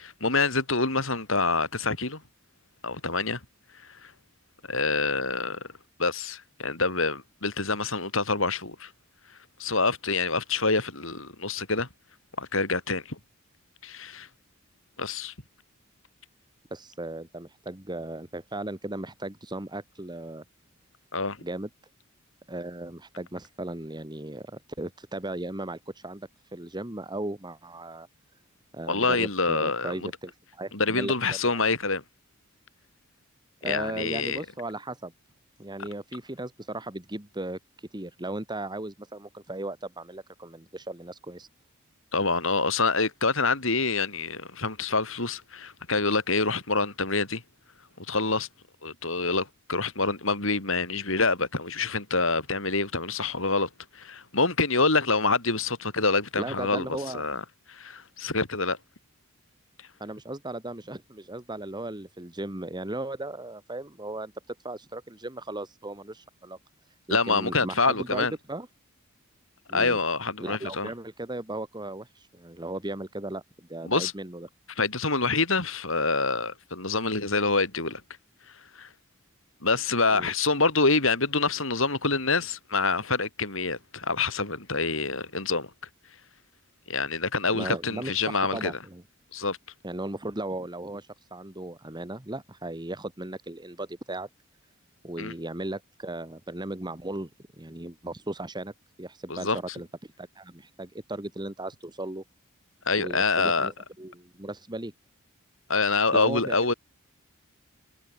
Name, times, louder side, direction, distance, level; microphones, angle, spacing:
voice 1, 0.0-2.2 2.8-3.4 4.0-4.1 4.7-5.7 6.0-8.9 9.6-11.9 12.4-13.2 13.8-14.3 15.0-15.3 21.1-21.4 28.9-30.1 30.7-32.0 33.6-34.4 35.8-35.9 42.1-47.4 48.0-48.5 48.8-56.9 57.1-57.4 57.7-58.8 67.1-68.3 69.7-70.9 73.8-74.1 74.8-78.0 78.7-78.9 79.6-85.7 86.9-88.7 89.3-89.6 95.2-95.3 99.3-99.6 102.8-103.7 105.7-106.7, left 3 dB, 65° left, 6.5 m, -26 dB
voice 2, 16.7-20.4 21.4-21.7 22.5-28.1 28.7-31.5 33.6-35.1 35.6-37.6 37.9-41.5 56.4-57.2 60.0-66.6 67.1-68.7 69.7-70.0 70.4-74.5 80.1-80.3 87.5-89.0 89.8-94.3 95.0-97.3 97.6-98.7 99.0-99.9 100.2-102.2 102.9-104.9 106.1-106.6, right 1 dB, 20° right, 2.0 m, -36 dB
head